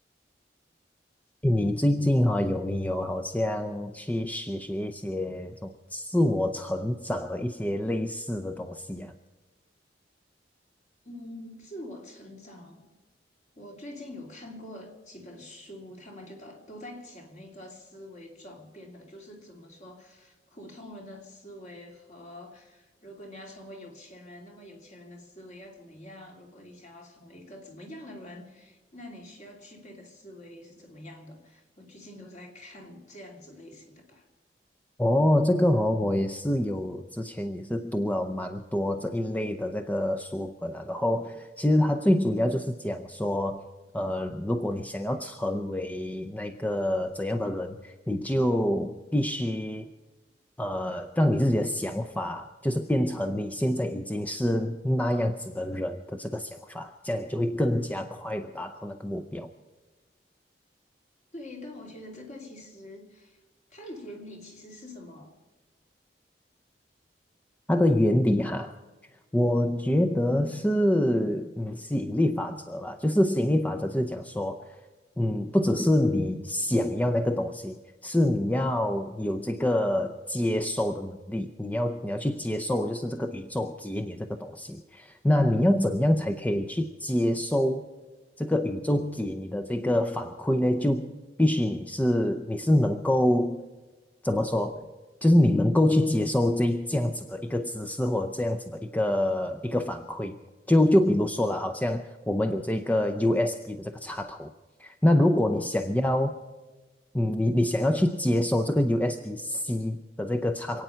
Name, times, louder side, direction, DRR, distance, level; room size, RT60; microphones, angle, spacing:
voice 1, 1.4-9.1 35.0-43.6 43.9-49.9 50.6-59.5 67.7-68.7 69.3-74.8 75.2-87.8 88.4-93.6 94.2-94.9 95.2-100.4 100.7-104.5 104.8-106.3 107.1-110.8, left 1 dB, 10° left, 6 dB, 0.6 m, -26 dB
voice 2, 11.0-12.9 13.6-34.3 61.3-63.4 63.7-65.3 70.5-70.6 105.9-106.1, left 1 dB, 45° left, 1 dB, 2.8 m, -45 dB
27.5 x 9.1 x 5.7 m, 1.3 s
head